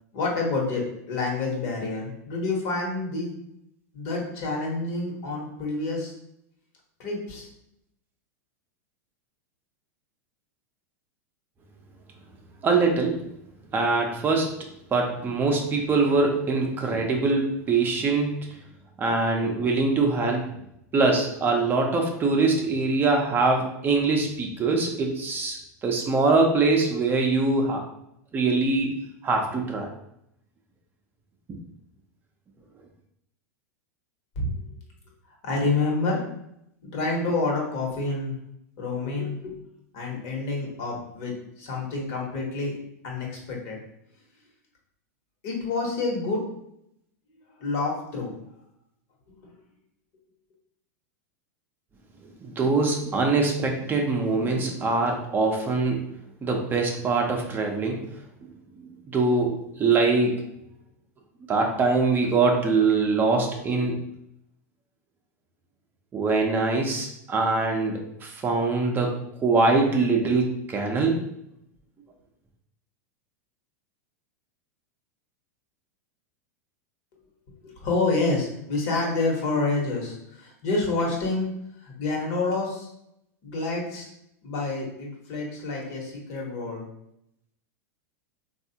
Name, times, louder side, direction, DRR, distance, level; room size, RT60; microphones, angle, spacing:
voice 1, 0.1-3.3 3.9-6.1 7.0-7.5 34.4-34.5 35.4-36.2 36.9-38.3 38.8-39.6 39.9-42.7 43.0-43.8 45.4-46.4 47.6-48.3 49.4-49.5 77.6-81.5 81.8-82.9 83.4-84.1 84.4-86.8, left 3 dB, 60° left, -1 dB, 1.1 m, -28 dB
voice 2, 12.6-13.2 13.7-14.6 14.9-18.5 19.0-20.5 20.9-27.8 28.3-29.0 29.2-29.9 31.5-31.6 52.4-56.1 56.4-58.0 58.4-58.5 58.8-60.5 61.5-64.0 66.1-69.1 69.4-71.2, right 3 dB, 25° right, 1 dB, 0.6 m, -23 dB
3.3 x 2.4 x 2.7 m, 0.77 s
hypercardioid pair, 115°, 9 cm